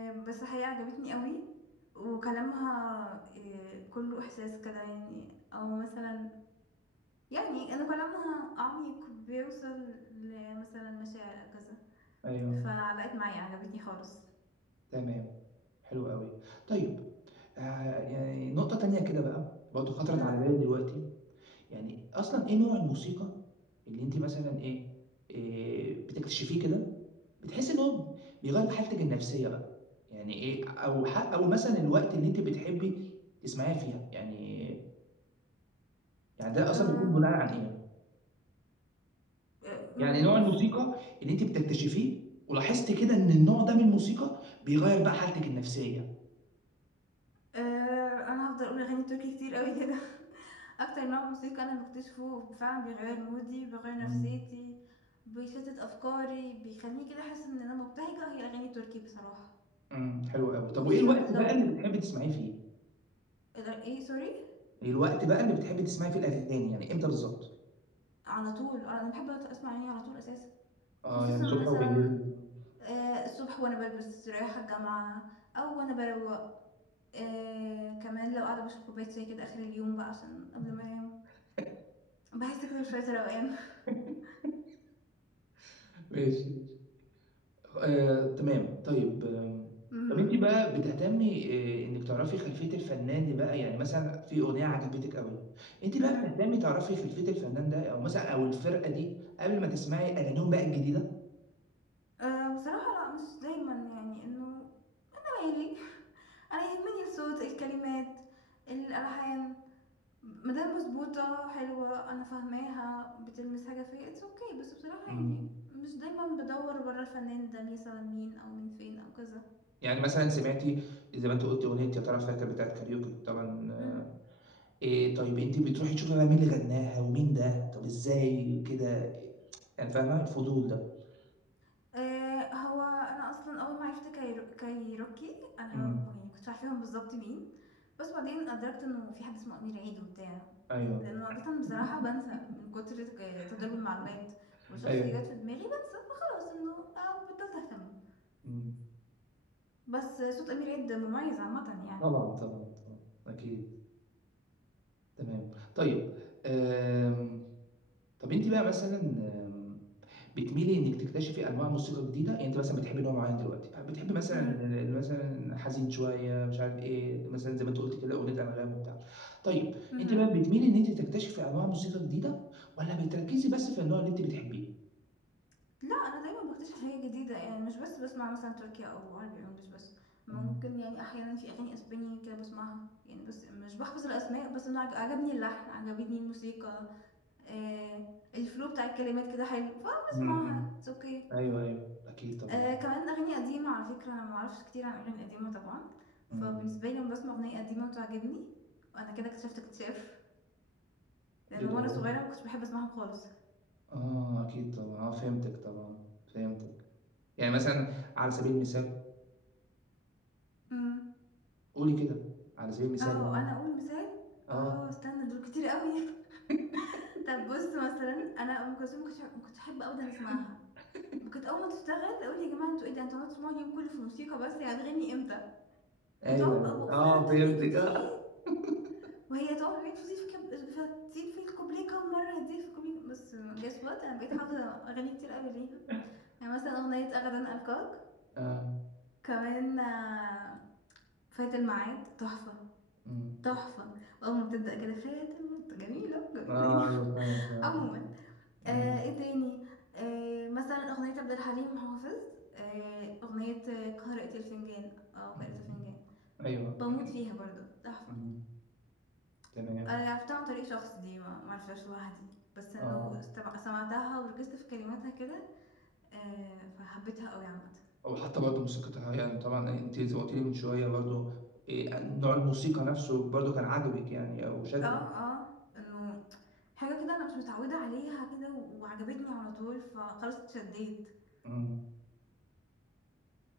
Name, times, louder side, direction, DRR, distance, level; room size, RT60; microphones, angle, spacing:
voice 1, 0.0-1.4 1.9-6.3 7.3-11.8 12.5-14.1 20.1-20.4 36.7-37.1 39.6-40.4 47.5-54.7 55.3-59.5 60.8-61.6 63.5-64.4 68.2-70.4 71.1-72.1 72.8-76.4 77.1-81.1 82.3-83.8 84.2-84.3 89.9-90.3 96.0-96.3 102.2-104.7 105.1-108.1 108.7-109.6 110.2-115.4 115.7-119.4 123.8-124.1 131.9-137.4 138.0-140.5 141.0-144.2 144.7-147.9 149.9-152.1 164.3-164.6 169.9-170.2 175.8-179.9 180.3-182.8 183.0-187.1 187.4-188.0 188.3-191.3 192.5-195.8 196.3-198.4 198.9-200.2 201.5-203.3 210.7-211.0 213.0-214.1 214.5-216.4 216.7-220.5 221.2-225.4 226.4-228.2 229.3-235.8 236.4-237.9 239.2-240.6 241.3-242.6 243.4-248.3 248.6-252.3 252.5-256.0 256.8-258.1 259.8-262.3 262.5-265.4 266.1-267.7 274.8-275.5 275.7-276.2 276.8-280.9, left 1 dB, 70° left, 1 dB, 3.4 m, -38 dB
voice 2, 12.2-12.6 14.9-15.3 15.8-16.9 17.3-19.4 19.7-21.0 21.4-23.3 23.9-24.8 25.3-26.8 27.4-28.1 28.4-29.6 30.1-32.9 33.4-34.8 36.4-37.7 40.0-42.1 42.5-46.0 54.0-54.3 59.9-62.5 64.8-67.3 71.0-72.4 83.9-84.2 84.4-84.5 85.6-86.7 87.7-89.7 90.1-99.1 99.4-101.0 115.1-115.4 119.8-124.1 124.5-129.3 129.8-130.8 135.7-136.0 140.7-141.1 143.4-143.6 144.6-145.1 148.4-148.7 152.0-153.0 153.3-153.6 155.2-156.0 156.4-157.4 158.2-159.8 160.1-174.6 180.3-180.5 190.1-190.5 191.3-191.8 192.2-192.6 196.3-196.6 201.5-202.0 203.9-206.0 206.3-206.6 207.4-208.9 211.7-212.2 212.6-213.4 214.5-214.8 216.5-216.9 220.1-220.4 226.2-228.0 228.5-228.7 235.7-236.0 238.4-238.7 243.0-243.4 246.5-247.8 248.6-248.9 255.3-255.6 256.4-256.7 257.0-257.1 258.1-258.3 259.6-259.9 262.8-263.1 268.0-271.2 271.7-274.8 281.4-281.8, right 1 dB, 65° right, 1 dB, 2.9 m, -31 dB
19.5 x 7.8 x 4.2 m, 0.93 s
head